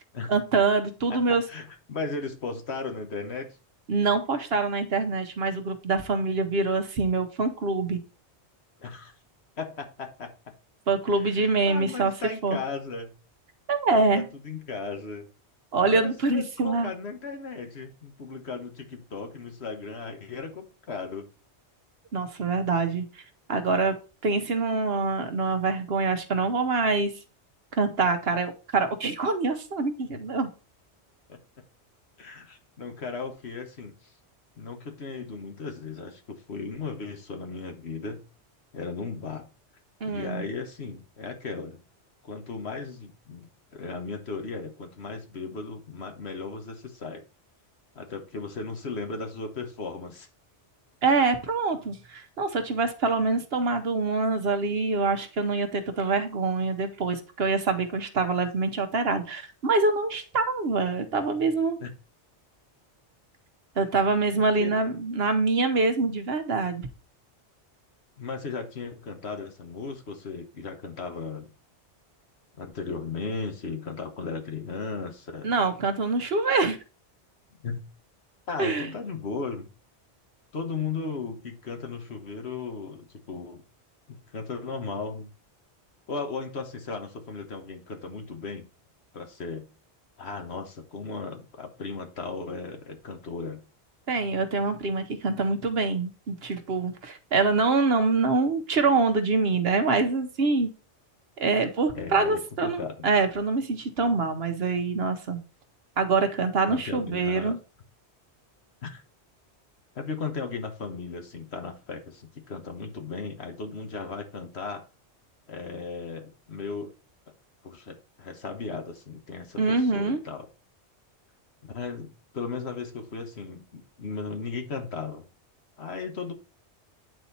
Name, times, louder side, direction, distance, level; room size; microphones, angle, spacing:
voice 1, 0.3-1.4 3.9-8.0 10.9-12.1 12.4-12.6 13.7-14.3 15.7-16.9 22.1-23.1 23.5-24.0 24.2-27.1 27.8-30.5 40.0-40.4 51.0-61.8 63.8-66.9 75.4-76.8 78.6-78.9 94.1-100.7 101.4-105.4 106.0-107.6 119.6-120.2, right 3 dB, 60° right, 1.2 m, -25 dB
voice 2, 1.5-3.6 8.8-9.1 9.6-10.3 11.2-13.1 13.9-15.3 15.8-21.3 30.1-30.2 32.2-33.9 34.6-38.2 38.7-39.5 40.0-41.8 42.2-43.5 43.8-47.2 47.9-50.3 61.8-61.9 64.6-64.7 68.2-71.5 72.6-75.5 77.6-77.9 78.5-79.7 80.5-83.6 84.1-85.3 86.1-88.7 89.1-89.7 90.2-93.6 101.9-103.1 106.7-107.6 108.8-109.0 109.9-114.8 115.5-116.9 117.6-120.5 121.6-125.3 125.8-126.3, left 4 dB, 65° left, 1.5 m, -36 dB
9.3 x 4.2 x 4.0 m
omnidirectional pair, 1.2 m